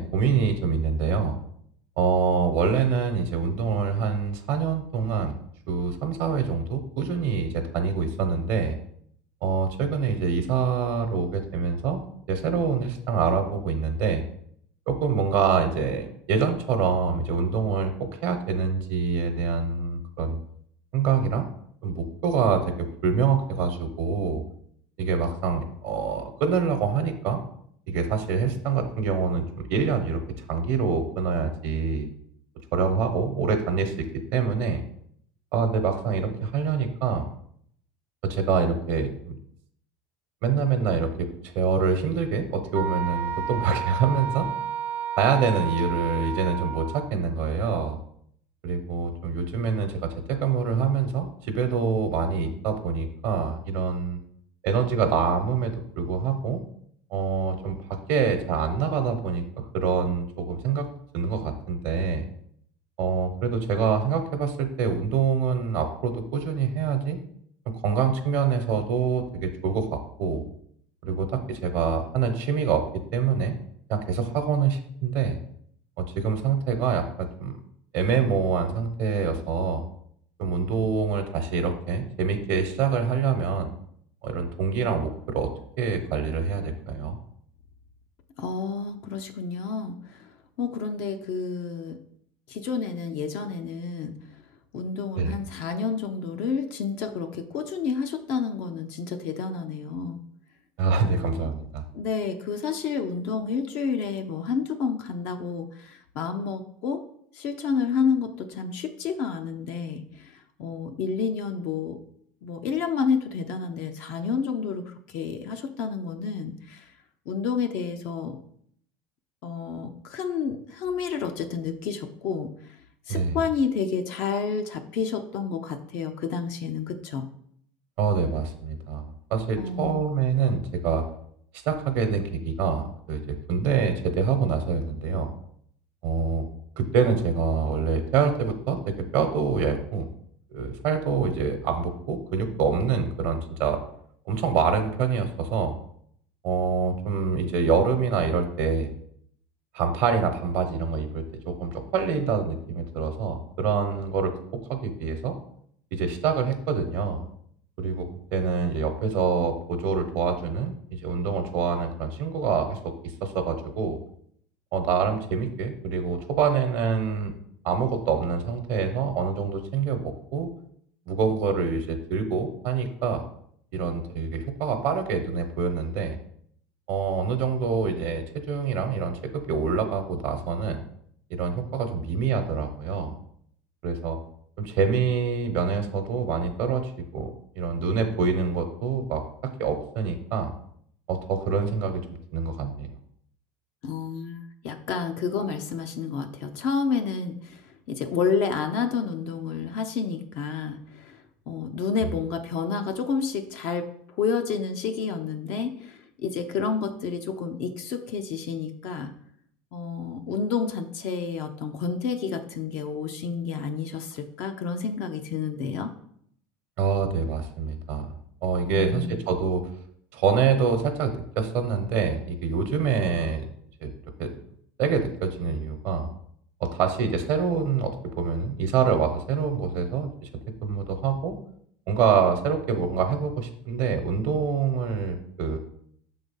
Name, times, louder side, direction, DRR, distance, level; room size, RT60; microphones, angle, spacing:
voice 1, 0.0-1.4 2.0-5.4 5.7-8.8 9.4-12.0 12.3-14.2 14.9-20.4 20.9-21.5 21.8-24.4 25.0-27.4 27.9-30.2 30.5-32.1 32.7-34.1 34.3-34.8 35.5-37.3 38.2-39.3 40.4-44.5 45.2-48.0 48.6-54.2 54.6-56.6 57.1-60.9 61.1-62.2 63.0-67.2 67.8-70.4 71.0-72.9 73.1-73.5 73.9-75.4 76.0-77.6 77.9-79.8 80.4-83.7 84.2-85.5 85.8-87.2 95.1-95.3 100.8-101.8 123.1-123.4 128.0-131.0 131.7-135.3 136.0-136.4 136.8-140.1 140.5-143.8 144.3-145.7 146.4-148.9 149.7-155.4 155.9-157.2 157.8-164.0 164.7-167.3 167.6-170.5 171.1-173.2 173.7-176.2 176.9-180.8 181.3-183.2 183.8-184.2 184.6-187.3 187.6-190.5 191.1-192.0 192.3-192.9 216.8-218.1 218.4-219.7 220.1-223.5 223.8-223.9 224.2-224.3 224.8-226.1 226.6-230.1 230.6-231.4 231.9-235.6, right 6 dB, 70° right, 5 dB, 0.9 m, -26 dB
Wind instrument woodwind instrument, 42.7-47.1, right 9 dB, 40° right, 0.3 m, -31 dB
voice 2, 88.4-90.3 90.6-92.0 92.5-94.1 94.7-100.2 101.0-101.5 101.9-107.0 107.3-110.3 110.6-112.0 112.4-116.9 117.3-118.4 119.4-122.5 123.1-127.3 129.6-130.0 193.8-197.6 197.9-203.9 204.2-209.1 209.7-215.9 218.6-219.2, left 6 dB, 60° left, 7 dB, 0.6 m, -30 dB
6.0 x 3.9 x 5.5 m, 0.65 s
supercardioid pair, 135°, 4 cm